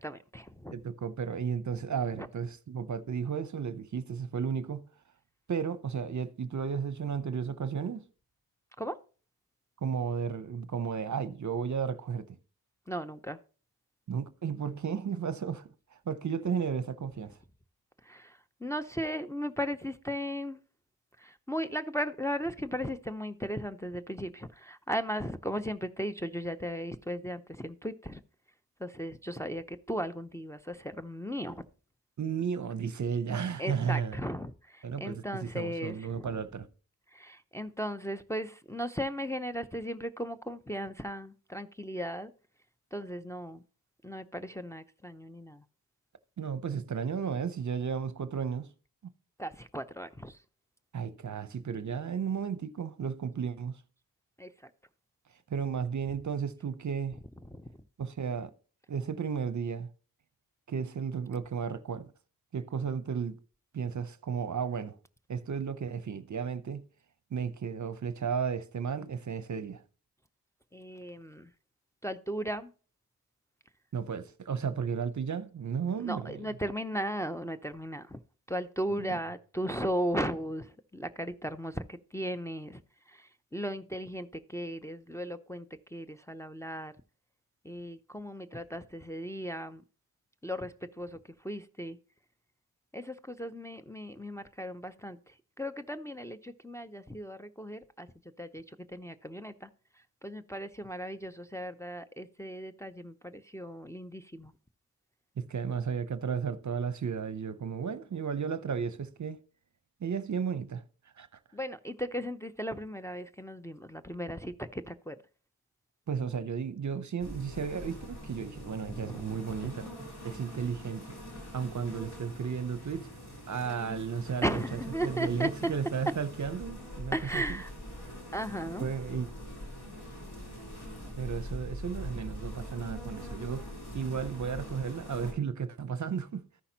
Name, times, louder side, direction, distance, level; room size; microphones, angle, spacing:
voice 1, 0.0-0.8 2.2-2.3 8.8-9.0 12.9-13.4 18.0-20.6 21.2-28.2 28.8-31.6 33.6-36.5 37.1-42.3 42.9-43.6 44.0-45.6 49.4-50.4 54.4-54.7 57.3-57.7 70.7-71.5 72.0-72.7 76.0-78.2 78.5-82.8 83.1-86.9 87.6-89.8 90.4-92.0 92.9-98.1 98.4-99.7 100.2-104.5 111.5-115.2 118.9-119.7 124.4-125.7 127.1-127.7 128.3-128.9, equal, 10° left, 0.5 m, -36 dB
voice 2, 0.7-4.9 5.5-8.0 9.8-12.4 14.1-15.7 16.1-17.4 32.2-34.2 34.8-36.7 46.4-48.7 50.9-53.8 55.5-57.2 58.0-58.5 58.9-59.9 60.7-62.1 62.5-63.4 63.7-65.0 65.3-66.9 67.3-69.8 73.9-76.5 78.9-79.2 105.4-109.4 110.0-110.8 111.2-111.3 116.1-119.9 120.2-121.2 121.5-123.1 123.5-127.6 128.8-129.3 131.2-133.7 133.9-136.4, right 6 dB, 50° right, 0.6 m, -34 dB
sound 1, 117.2-135.3, equal, 80° left, 2.5 m, -43 dB
14.0 x 5.7 x 2.8 m
cardioid pair, 45°, 38 cm